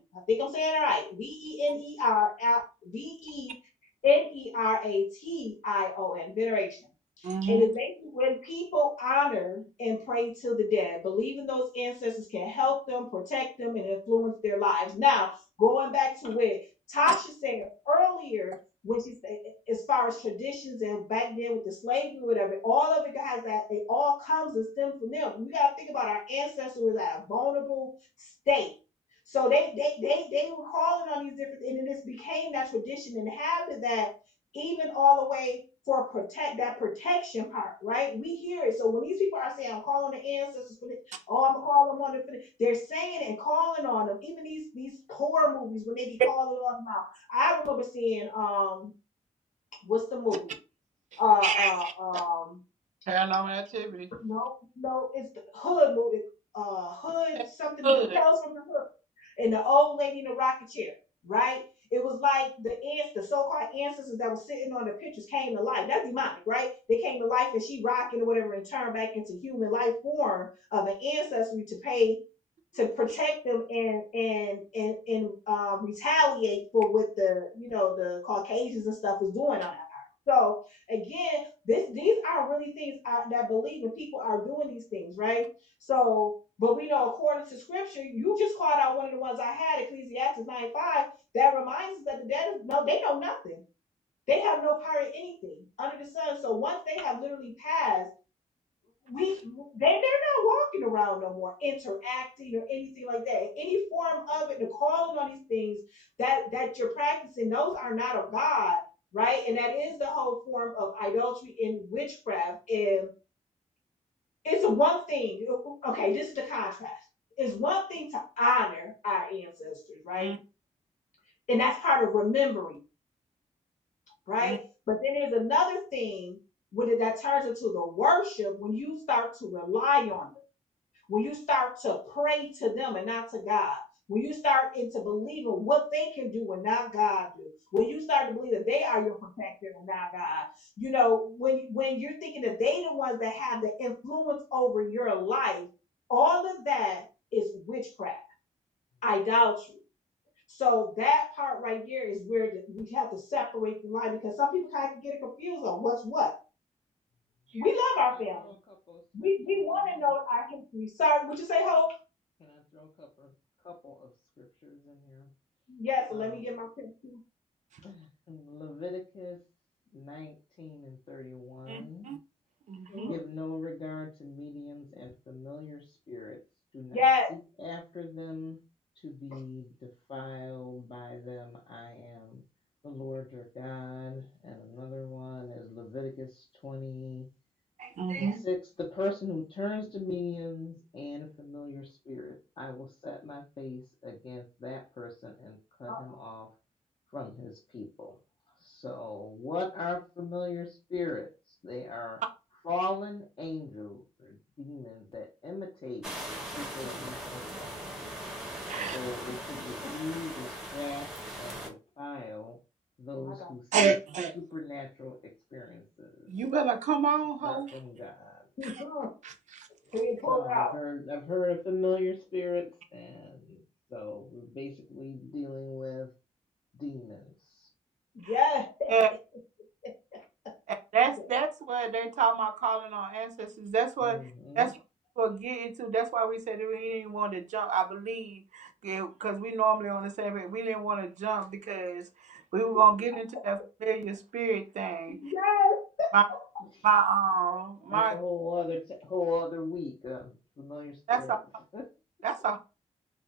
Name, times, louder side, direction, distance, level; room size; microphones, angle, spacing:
voice 1, 0.0-3.6 4.0-6.8 7.2-18.6 18.8-27.9 28.5-28.7 29.3-34.1 34.5-48.9 49.9-50.5 51.2-52.6 54.2-56.3 56.5-58.8 59.2-60.9 61.2-61.6 61.9-72.2 72.7-80.6 80.9-85.5 85.9-93.6 94.3-98.1 99.1-105.8 106.2-108.8 109.1-113.1 114.4-117.0 117.4-120.4 121.5-122.8 124.3-126.4 126.7-130.3 131.1-140.5 140.8-145.7 146.1-147.0 147.3-148.2 149.0-149.8 150.5-156.4 157.5-158.5 159.1-162.0 165.7-167.2 172.9-173.2 176.9-177.3 195.9-196.0 206.8-207.0 209.8-209.9 213.3-213.5 218.6-219.1 219.9-220.7 228.1-228.9 229.8-230.2 245.1-246.1, left 4 dB, 75° left, 0.8 m, -28 dB
voice 2, 7.2-7.7 17.1-17.2 51.1-51.9 53.1-54.1 57.4-57.5 57.8-58.2 120.2-120.4 124.4-124.6 171.7-172.2 172.7-173.1 187.8-188.4 208.7-209.0 213.7-214.3 216.3-217.7 218.6-218.8 219.2-219.7 219.9-220.1 228.2-228.4 228.9-229.1 230.7-234.2 234.6-234.7 235.2-245.2 246.1-246.2 246.8-248.1 251.1-251.4 252.2-252.6, right 6 dB, 75° right, 0.4 m, -28 dB
voice 3, 158.3-160.0 162.4-163.3 163.6-164.1 164.4-165.3 166.1-166.4 167.8-169.4 169.9-172.1 173.1-176.4 176.7-177.0 177.3-178.6 179.0-182.4 182.8-187.3 188.2-196.5 197.1-198.1 198.6-202.2 202.6-206.1 206.6-208.1 208.7-211.1 211.4-212.6 213.0-213.9 214.3-216.1 217.4-218.4 220.3-223.6 223.9-226.1 226.7-227.7 234.0-234.7 246.7-246.9 247.9-251.4 251.7-251.8, left 3 dB, 45° left, 0.5 m, -39 dB
sound 1, 206.0-211.7, equal, 5° right, 0.6 m, -40 dB
2.2 x 2.1 x 2.8 m
wide cardioid pair, 150°, 13 cm